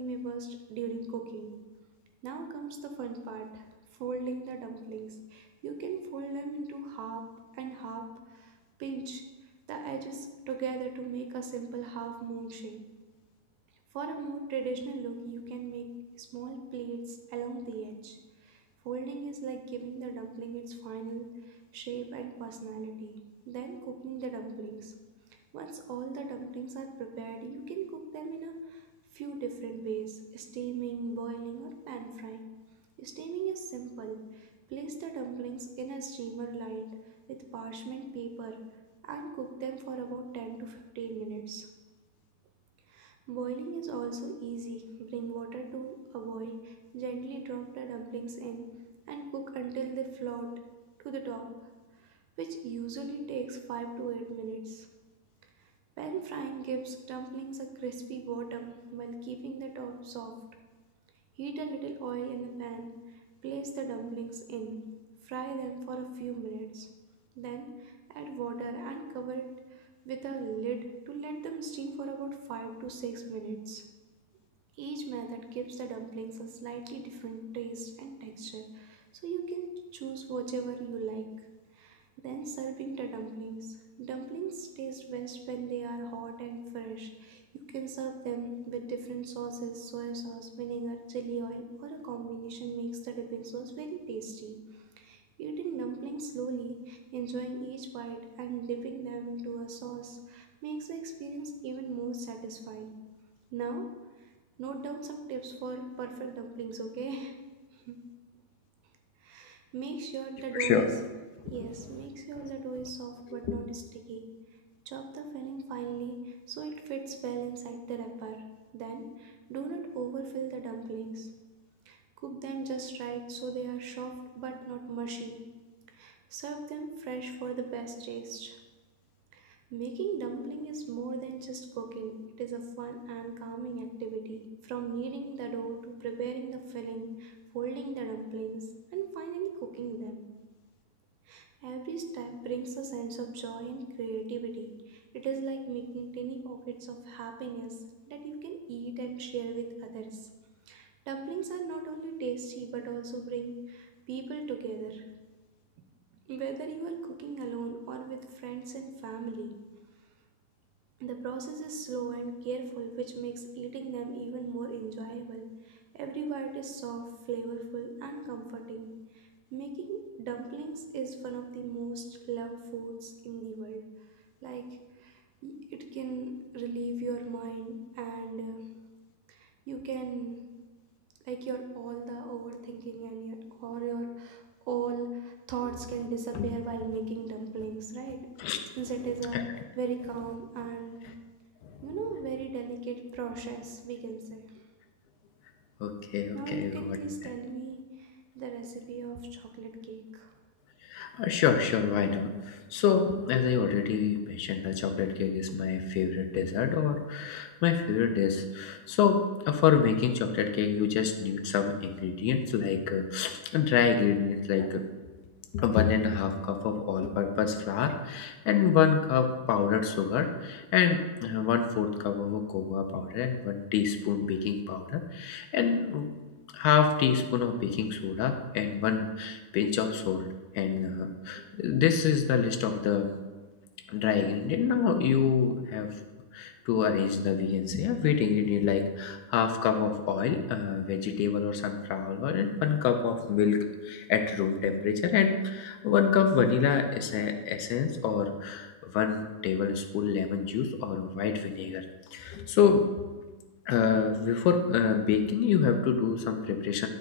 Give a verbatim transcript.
may burst during cooking. Now comes the fun part, folding the dumplings. You can fold them into half and half, pinch the edges together to make a simple half moon shape. For a more traditional look, you can make small plates along the edge. Folding is like giving the dumpling its final shape and personality. Then cooking the dumplings. Once all the dumplings are prepared, you can cook them in a few different ways: steaming, boiling, or pan frying. Steaming is simple. Place the dumplings in a steamer lined with parchment paper and cook them for about ten to fifteen minutes. Boiling is also easy. Bring water to a boil, gently drop the dumplings in, and cook until they float to the top, which usually takes five to eight minutes. Pan frying gives dumplings a crispy bottom while keeping the top soft. Heat a little oil in a pan, place the dumplings in, fry them for a few minutes. Then add water and cover it with a lid to let them steam for about five to six minutes. Each method gives the dumplings a slightly different taste and texture, so you can choose whichever you like. Then serving the dumplings. Dumplings taste best when they are hot and fresh. You can serve them with different sauces: soy sauce, vinegar, chili oil, or a combination makes the dipping sauce very tasty. Eating dumplings slowly, enjoying each bite, and dipping them into a sauce makes the experience even more satisfying. Now, note down some tips for perfect dumplings, okay? Make sure the dough is Sure. yes, make sure the dough is soft but not sticky. Chop the filling finely so it fits well inside the wrapper. Then do not overfill the dumplings. Cook them just right so they are soft but not mushy. Serve them fresh for the best taste. Making dumpling is more than just cooking. It is a fun and calming activity. From kneading the dough to preparing the filling, folding the dumplings, and finally cooking them. Every step brings a sense of joy and creativity. It is like making tiny pockets of happiness that you can eat and share with others. Dumplings are not only tasty but also bring people together. Whether you are cooking alone or with friends and family, the process is slow and careful, which makes eating them even more enjoyable. Every bite is soft, flavorful, and comforting. Making dumplings is one of the most loved foods in the world. Like, it can relieve your mind, and um, you can, like, your all the overthinking and your or your all thoughts can disappear while making dumplings, right? Since it is a very calm and, you know, very delicate process, we can say. Okay, Now you okay, can got please tell it. me the recipe of chocolate cake. Uh, sure, sure, why not? So, as I already mentioned, the chocolate cake is my favorite dessert or my favorite dish. So, uh, for making chocolate cake, you just need some ingredients like uh, dry ingredients like uh, one and a half cup of all-purpose flour and one cup powdered sugar and uh, one fourth cup of a cocoa powder and one teaspoon baking powder and half teaspoon of baking soda and one pinch of salt and uh, this is the list of the dry ingredient. Now you have to arrange the, we can say, a wheat ingredient like half cup of oil, uh, vegetable or sunflower oil, and one cup of milk at room temperature, and one cup vanilla esse- essence or one tablespoon lemon juice or white vinegar. So uh, before uh, baking, you have to do some preparation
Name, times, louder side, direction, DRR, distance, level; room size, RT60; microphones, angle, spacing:
voice 1, 0.0-1.5 2.2-3.7 4.0-7.2 7.5-8.0 8.3-8.5 8.8-9.2 9.7-12.8 13.9-15.9 16.2-18.2 18.4-18.6 18.9-23.2 23.5-24.9 25.5-28.9 29.1-32.5 33.0-36.9 37.3-38.6 39.0-41.7 42.9-48.6 49.1-50.5 51.1-51.5 52.0-54.9 56.0-60.3 61.4-64.8 65.2-66.9 67.4-70.8 71.1-73.8 74.8-81.2 81.8-102.9 103.5-103.9 104.6-107.3 107.7-108.0 109.2-110.9 111.4-113.8 114.1-114.3 114.9-118.4 118.7-121.3 121.9-125.4 126.0-128.6 129.3-138.7 138.9-140.3 141.3-147.8 148.1-150.3 150.7-155.1 156.3-159.5 161.0-173.8 174.4-174.7 175.0-178.6 179.3-180.4 181.3-188.2 188.8-189.4 189.8-191.0 191.8-194.5 196.3-200.3, right 5 dB, 80° right, 5 dB, 2.4 m, -38 dB
voice 2, 110.5-110.9 113.5-113.6 186.3-186.5 188.4-188.6 189.3-189.4 195.8-197.0 200.9-214.9 215.5-226.1 226.5-230.3 230.5-233.1 233.9-235.9 236.3-251.9 252.1-252.9 253.7-256.9, left 7 dB, 85° left, 7 dB, 2.6 m, -27 dB
11.0 x 6.7 x 4.0 m, 1.3 s
omnidirectional pair, 4.5 m